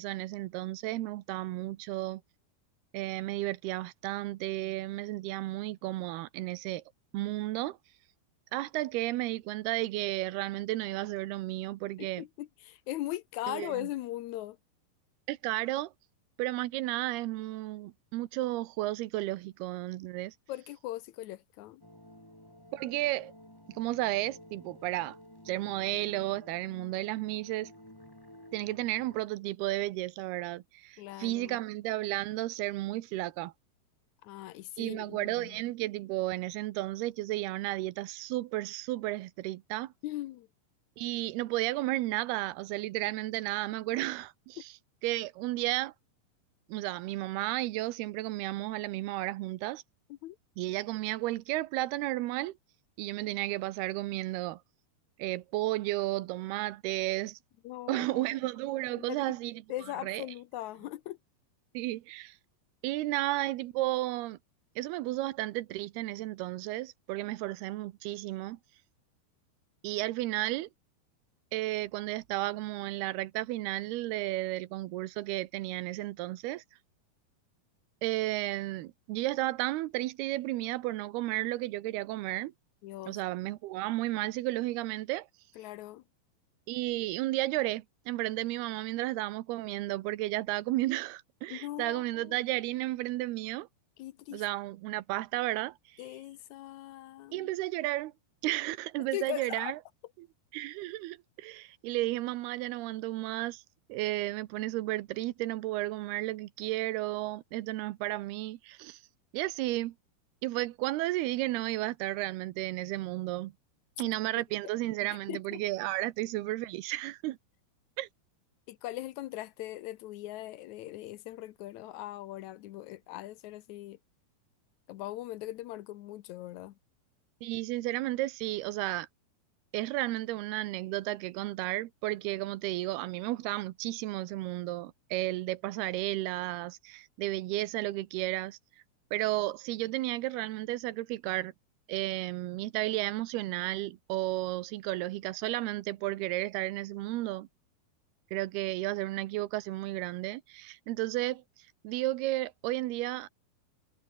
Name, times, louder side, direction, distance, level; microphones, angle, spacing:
voice 1, 0.0-2.2 2.9-6.8 7.1-7.8 8.5-12.2 13.5-13.9 15.3-15.9 16.4-20.3 22.7-23.3 23.7-25.2 25.5-27.7 28.5-33.5 34.8-39.9 41.0-44.7 45.0-45.9 46.7-49.8 50.6-52.6 53.0-54.6 55.2-57.4 57.9-59.6 60.0-60.2 61.7-62.4 62.8-64.4 64.8-68.6 69.8-70.7 71.5-76.6 78.0-82.5 83.1-85.3 86.7-93.7 94.3-96.0 97.3-98.1 98.4-99.8 100.5-103.6 103.9-109.0 109.3-110.0 110.4-113.5 114.0-117.4 118.0-118.1 127.4-129.1 129.7-138.6 139.1-141.5 141.9-147.5 148.3-151.4 151.8-153.3, right 17 dB, 85° right, 2.9 m, -33 dB
voice 2, 12.0-14.6 20.5-21.8 31.0-31.6 34.2-35.6 40.0-40.5 50.1-50.4 57.6-58.3 59.0-59.3 59.7-61.2 82.8-83.2 85.6-86.0 91.5-92.4 94.0-94.4 96.0-97.5 99.1-99.7 115.3-115.6 118.7-124.0 124.9-126.8, left 15 dB, 85° left, 1.6 m, -40 dB
sound 1, 21.8-29.3, left 1 dB, 5° left, 5.6 m, -52 dB
omnidirectional pair, 4.5 m